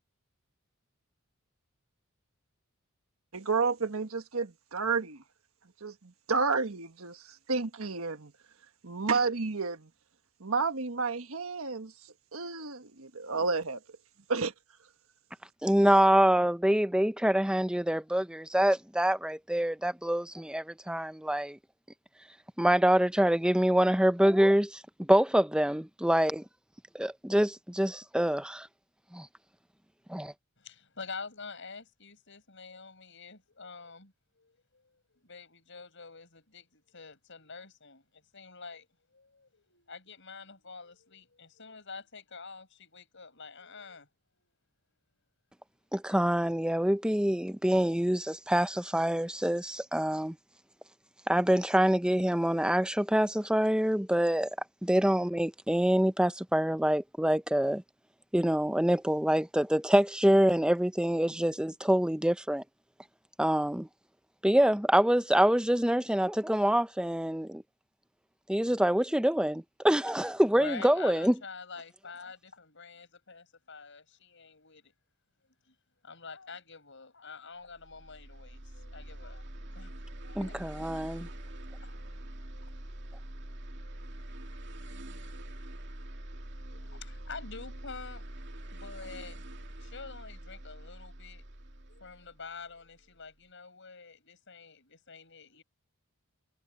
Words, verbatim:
They grow up and they just get dirty. Just dirty, just stinky and muddy and mommy, my hands, ugh, you know, all that happened. No, they they try to hand you their boogers. That that right there, that blows me every time. Like, my daughter tried to give me one of her boogers, both of them. Like, just just ugh. Like, I was gonna ask you, sis Naomi, if um baby JoJo is addicted to, to nursing. It seemed like I get mine to fall asleep. As soon as I take her off, she wake up like, uh-uh. Con, yeah, we be being used as pacifiers, sis. Um, I've been trying to get him on an actual pacifier, but they don't make any pacifier like like a, you know, a nipple. Like the, the texture and everything is just is totally different. Um, but yeah, I was I was just nursing. I took him off, and he's just like, "What you doing? Where right, you going?" I tried like five different brands of pacifiers. She ain't with it. I'm like, I give up. I, I don't got no more money to waste. I give up. Okay. I do pump, but she'll only drink a little bit from the bottle, and then she like, you know what? This ain't this ain't it. You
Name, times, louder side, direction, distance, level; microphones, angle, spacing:
voice 1, 3.3-5.2 5.8-8.3 8.8-9.9 10.4-13.8 14.3-14.5, right 4 dB, 75° right, 1.5 m, -31 dB
voice 2, 15.6-21.6 22.6-26.4 26.9-28.7 29.1-29.3 30.1-30.3 45.9-50.4 51.3-54.6 54.8-57.8 58.3-62.6 63.4-63.9 64.4-67.6 68.5-71.4 80.3-81.3, right 1 dB, 5° right, 0.7 m, -26 dB
voice 3, 30.6-44.5 70.6-74.9 75.6-75.7 76.0-79.5 79.7-79.9 80.2-81.3 81.8-82.1 82.5-82.7 86.7-88.3 88.7-89.4 89.8-91.4 91.9-95.6, left 4 dB, 60° left, 7.9 m, -47 dB
sound 1, 77.7-93.1, right 1 dB, 55° right, 2.5 m, -44 dB
head